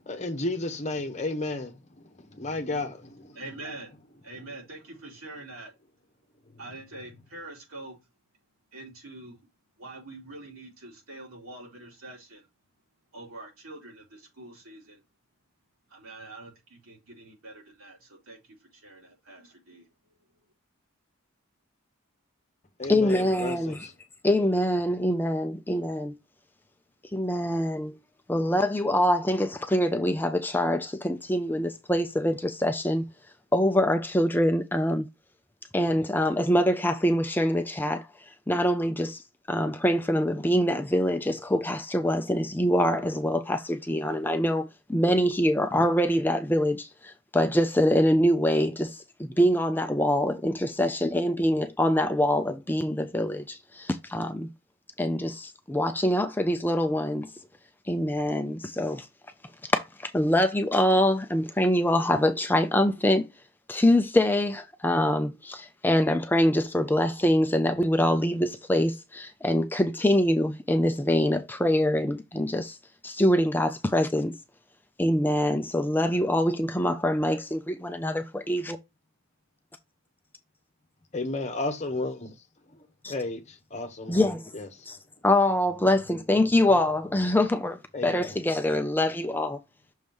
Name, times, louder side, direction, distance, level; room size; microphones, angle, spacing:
voice 1, 0.1-1.7 2.3-3.4 22.8-23.9 81.1-82.2 83.1-83.4 83.7-84.7 87.9-88.4, left 2 dB, 30° left, 1.0 m, -32 dB
voice 2, 3.3-4.0 4.2-5.7 6.6-8.0 8.7-9.4 9.8-12.5 13.1-15.0 15.9-18.4 18.7-19.8, right 2 dB, 85° right, 3.0 m, -44 dB
voice 3, 22.9-23.9 24.2-26.1 27.1-28.0 28.3-33.0 33.5-35.1 35.7-38.1 38.5-39.2 39.5-54.5 55.0-57.3 57.9-59.1 59.7-63.3 63.7-72.8 73.0-74.4 75.0-78.8 83.0-83.1 84.1-84.4 84.9-85.0 85.2-89.6, left 1 dB, 10° left, 0.4 m, -24 dB
6.4 x 3.1 x 5.2 m
head